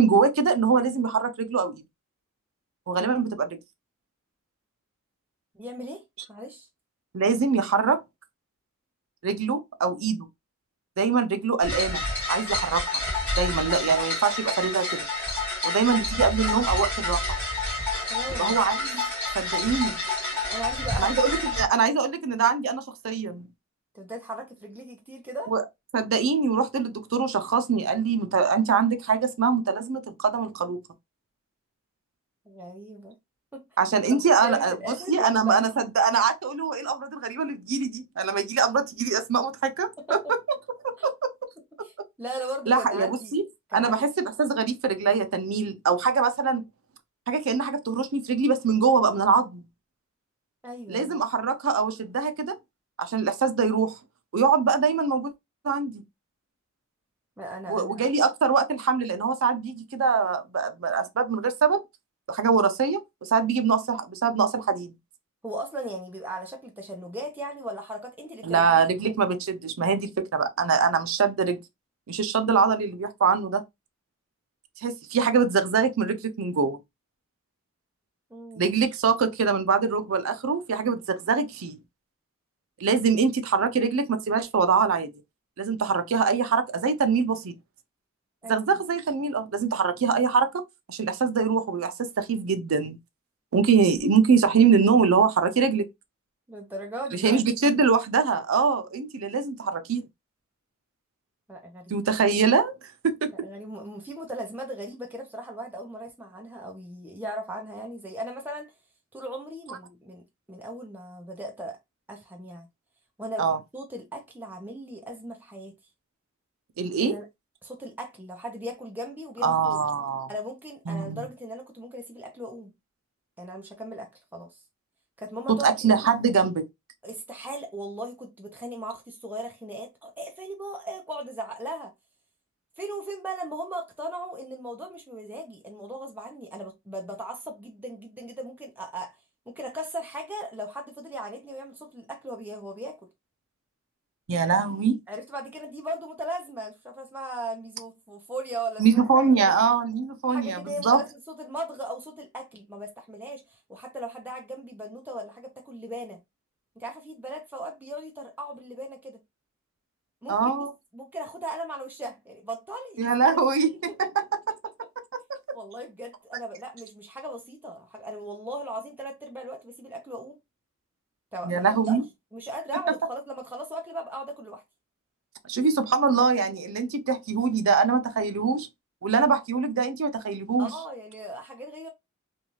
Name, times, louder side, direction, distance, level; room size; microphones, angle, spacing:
voice 1, 0.0-1.8 2.9-3.5 7.1-8.0 9.2-10.3 11.0-12.0 12.3-12.8 13.4-15.1 15.6-17.2 18.4-19.0 19.3-20.0 20.9-23.5 25.5-25.6 25.9-30.8 33.8-40.2 40.8-41.3 42.7-43.4 43.7-44.1 44.4-46.6 47.3-49.6 50.9-52.6 53.0-54.0 54.3-55.3 55.6-56.0 57.7-61.8 62.3-63.0 63.3-64.9 68.4-71.6 72.1-73.6 74.8-76.8 78.6-81.8 82.8-85.1 85.6-87.5 88.5-90.6 90.9-93.0 93.5-95.9 97.1-100.0 101.9-102.7 103.0-103.3 109.7-109.8 113.4-113.6 116.8-117.2 119.4-120.3 120.9-121.3 125.5-126.6 144.3-145.0 148.8-151.0 160.3-160.7 163.0-164.2 165.3-165.4 171.4-172.0 175.5-178.7 179.0-180.7, right 5 dB, 75° right, 0.5 m, -23 dB
voice 2, 5.5-6.0 6.3-6.7 18.1-18.6 20.5-21.1 23.9-25.5 32.5-33.2 33.5-33.6 34.1-35.6 40.0-40.3 41.0-41.1 41.8-43.3 43.7-44.0 50.6-51.2 57.4-58.0 65.4-68.8 78.3-78.7 88.4-88.7 94.0-94.2 96.5-97.4 101.5-102.0 103.4-108.7 109.1-111.8 112.1-112.7 113.2-115.7 117.0-117.3 117.6-119.8 120.3-122.7 123.4-124.6 125.2-126.0 127.0-131.9 132.8-139.2 139.5-143.0 145.1-149.3 150.3-156.2 156.8-159.2 160.2-160.7 160.9-163.0 163.3-163.4 165.5-170.4 171.3-172.0 172.3-174.6 180.6-181.9, right 1 dB, 10° right, 0.5 m, -37 dB
sound 1, 11.6-21.6, left 2 dB, 10° left, 1.0 m, -29 dB
2.6 x 2.3 x 2.9 m
head